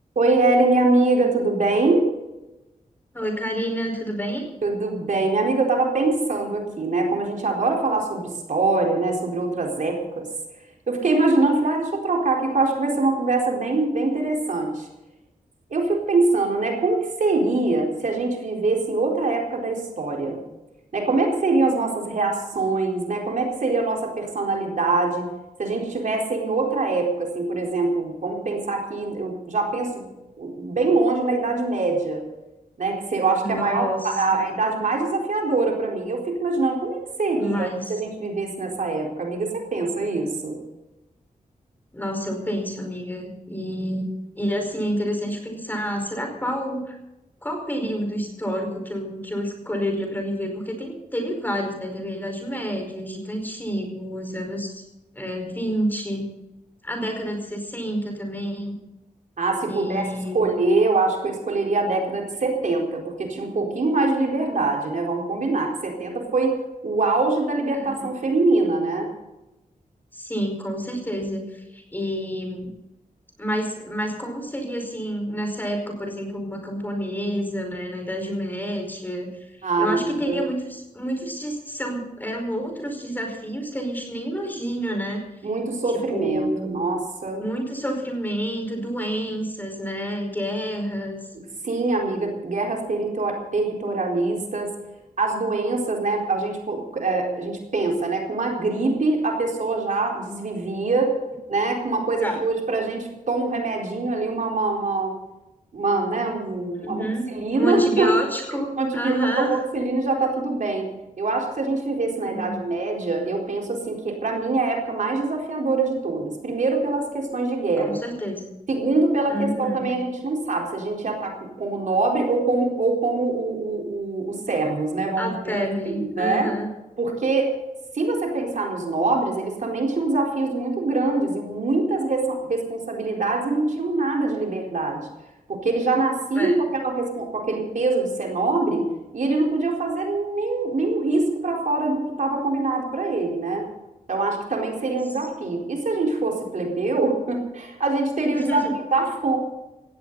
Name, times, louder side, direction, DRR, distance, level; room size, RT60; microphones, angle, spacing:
voice 1, 0.2-2.0 4.6-10.3 10.9-14.9 15.7-20.4 20.9-25.3 25.6-30.1 30.4-32.2 32.8-37.7 38.0-40.6 59.4-60.0 60.3-66.5 66.8-69.1 79.6-80.4 85.4-87.4 91.6-94.7 95.2-101.1 101.5-105.1 105.7-107.0 107.3-108.1 108.8-110.9 111.2-118.0 118.7-126.5 127.0-127.5 127.9-135.0 135.5-138.9 139.1-143.6 144.1-148.6 148.9-149.4, right 3 dB, 65° right, 0 dB, 4.3 m, -24 dB
voice 2, 3.1-4.5 33.4-34.4 37.3-37.9 41.9-44.1 44.3-47.0 47.4-54.8 55.1-56.2 56.8-58.7 59.6-60.6 67.7-68.1 70.1-72.7 73.4-79.3 79.8-85.2 85.9-86.7 87.4-91.2 102.2-102.4 106.2-106.4 106.8-107.2 107.5-109.6 112.3-112.7 117.8-118.4 119.3-119.8 125.2-126.7 136.4-136.6 148.3-148.7, equal, 15° left, 3 dB, 4.8 m, -29 dB
18.5 x 16.0 x 4.1 m, 0.99 s
wide cardioid pair, 120°, 14 cm